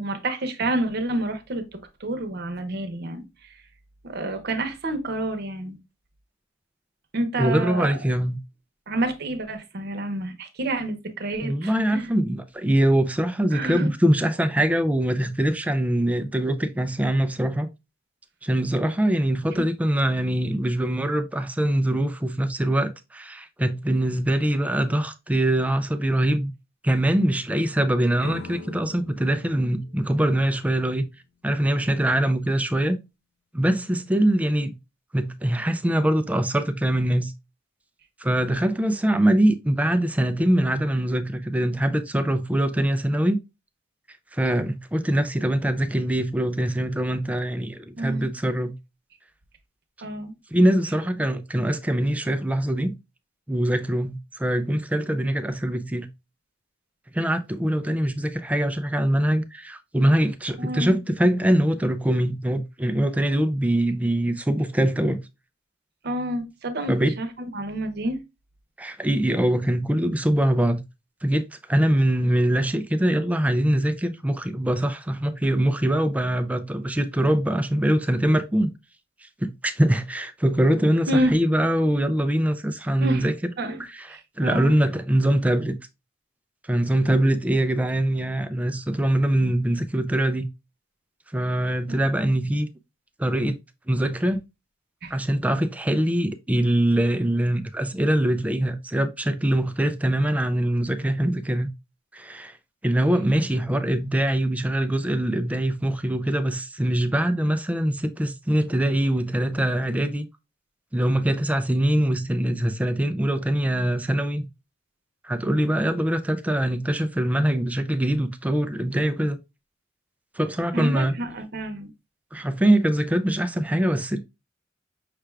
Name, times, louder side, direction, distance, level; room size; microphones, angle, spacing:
voice 1, 0.0-3.5 4.0-5.8 7.1-8.0 8.9-12.1 13.5-13.9 19.6-19.7 48.0-48.3 50.0-50.3 60.6-61.0 66.0-67.3 67.5-68.2 81.1-81.4 83.0-83.3 83.6-83.8 84.1-84.7 91.9-92.0 95.0-95.2 120.7-121.9, right 1 dB, 55° right, 0.8 m, -29 dB
voice 2, 7.4-8.4 11.4-17.7 18.4-26.5 26.8-31.1 31.4-33.0 33.5-34.8 35.1-37.3 38.2-43.4 44.3-48.7 50.5-52.9 53.5-56.1 57.1-65.2 66.9-67.1 68.8-70.8 71.2-78.7 79.2-83.3 83.8-84.1 84.4-85.8 86.7-90.5 91.3-92.7 93.2-93.6 93.9-94.4 95.1-101.7 102.1-102.6 102.8-110.3 110.9-114.5 115.2-119.4 120.4-121.1 122.3-124.2, right 1 dB, 5° right, 0.3 m, -23 dB
sound 1, 28.2-31.1, left 4 dB, 55° left, 0.5 m, -43 dB
5.7 x 2.3 x 3.1 m
head